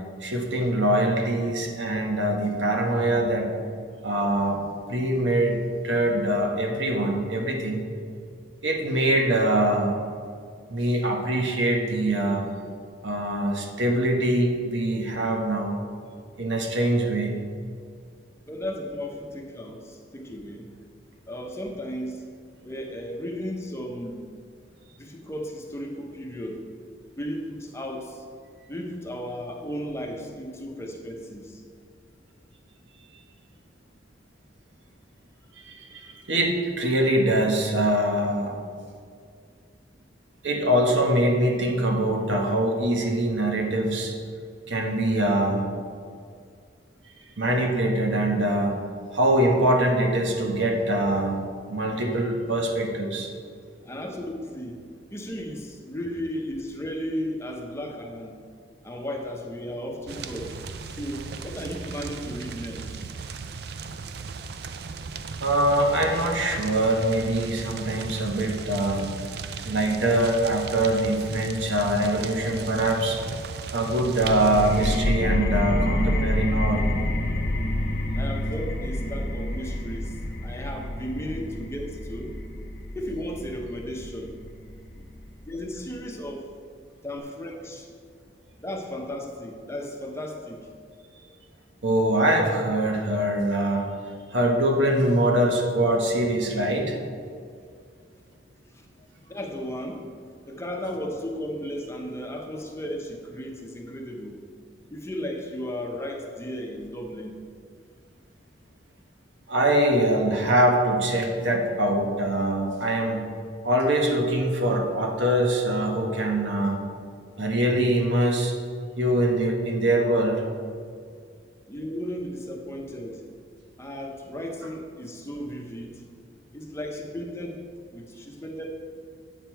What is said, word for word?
shifting loyalties, and uh, the paranoia that uh, premeditated uh, everyone, everything. It made uh, me appreciate the uh, uh, stability we have now in a strange way. Well, that's a powerful take out takeaway. Uh, sometimes re- uh, reading some difficult historical period really puts out really put our own lives into perspectives. It really does. Uh, it also made me think about uh, how easily narratives can be uh, manipulated, and uh, how important it is to get uh, multiple perspectives. And absolutely, history is really is really as black and and white as we are often taught. So, what are you planning to read next? Uh, I'm not sure, maybe sometimes a bit uh, lighter after the French uh, Revolution, perhaps a good uh, history and uh, contemporary novel. I have got a stack of mysteries I have been meaning to get to. If you want a recommendation, there's a series of Dan French. That's fantastic. That's fantastic. Oh, I've heard her, uh, her Dublin Model Squad series, right? That's the one. The character was so complex and the atmosphere she creates is incredible. You feel like you are right there in Dublin. I'll have to check that out. Uh, I am always looking for authors uh, who can uh, really immerse you in, the, in their world. You wouldn't be disappointed. Her writing is so vivid. It's like she painted with she's painted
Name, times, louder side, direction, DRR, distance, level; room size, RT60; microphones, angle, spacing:
voice 1, 0.2-3.5 4.0-4.6 4.9-5.6 5.8-7.9 8.6-9.9 10.7-12.4 13.0-15.8 16.4-17.3 35.6-38.6 40.4-44.1 44.7-45.6 47.4-48.8 49.1-51.4 51.7-53.3 65.4-69.0 69.6-73.2 73.7-76.9 91.8-93.9 94.3-97.0 109.5-113.2 113.6-116.8 117.4-118.5 119.0-120.4, right 1 dB, 85° right, 1 dB, 1.2 m, -23 dB
voice 2, 18.5-20.7 21.3-22.2 22.6-24.4 25.0-26.7 27.2-28.2 28.7-31.6 53.8-54.8 55.1-58.4 58.8-63.1 78.2-82.4 82.9-84.4 84.9-85.1 85.4-86.5 87.0-87.9 88.6-90.7 99.3-100.1 100.5-104.4 104.9-107.4 121.7-123.3 123.8-126.0 126.5-128.7, equal, 15° left, 1 dB, 0.8 m, -35 dB
sound 1, 60.1-75.0, right 5 dB, 60° right, 0.4 m, -37 dB
sound 2, 74.2-85.6, left 1 dB, 55° left, 0.7 m, -28 dB
8.1 x 6.5 x 4.5 m, 2.2 s
head